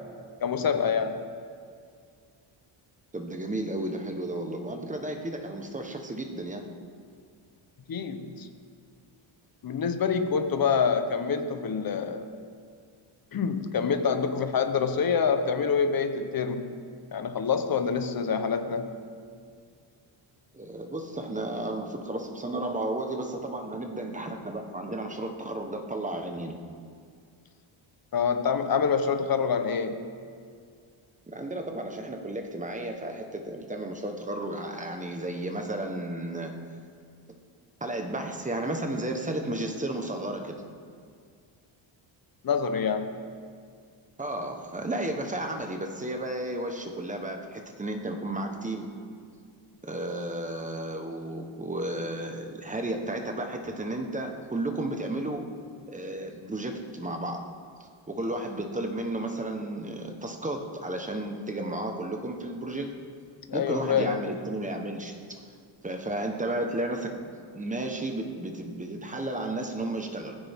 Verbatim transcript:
كمسابقه يعني. طب ده جميل قوي، ده حلو ده والله، وعلى فكره ده هيفيدك على المستوى الشخصي جدا يعني. اكيد. بالنسبه لي كنتوا بقى كملتوا في ال كملتوا عندكم في الحياه الدراسيه بتعملوا ايه بقيه الترم؟ يعني خلصتوا ولا لسه زي حالاتنا؟ بص احنا المفروض خلاص في سنه رابعه اهوتي، بس طبعا هنبدا امتحاناتنا بقى، عندنا مشروع التخرج ده بطلع عينينا. اه انت عامل عامل مشروع تخرج عن ايه؟ عندنا طبعا عشان احنا كليه اجتماعيه، فحته بتعمل مشروع تخرج يعني زي مثلا حلقه بحث، يعني مثلا زي رساله ماجستير مصغره كده. نظري يعني. اه لا يبقى فيها عملي، بس هي بقى ايه وش كلها بقى في حته ان انت يكون معاك تيم، آه والهاريه بتاعتها بقى حته ان انت كلكم بتعملوا آه بروجكت مع بعض، وكل واحد بيطلب منه مثلا آه، تاسكات علشان تجمعوها كلكم في البروجكت. ممكن ايوه واحد فاهم. يعمل التاني ما يعملش، ف- فانت بقى تلاقي نفسك ماشي بت- بت- بتتحلل على الناس ان هم يشتغلوا.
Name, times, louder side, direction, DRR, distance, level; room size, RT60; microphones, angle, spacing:
voice 1, 0.4-1.2 7.9-8.5 9.6-12.3 13.3-16.7 17.1-18.9 28.1-30.1 42.4-43.2 63.5-64.2, left 6 dB, 45° left, 8 dB, 1.0 m, -26 dB
voice 2, 3.1-6.7 20.5-26.6 31.3-36.5 37.8-40.6 44.2-48.9 49.8-55.5 55.9-57.5 57.8-62.9 63.5-65.5 65.8-67.2 67.5-70.4, right 1 dB, 15° right, 4 dB, 1.2 m, -33 dB
19.0 x 15.5 x 3.7 m, 2.1 s
wide cardioid pair, 145°, 49 cm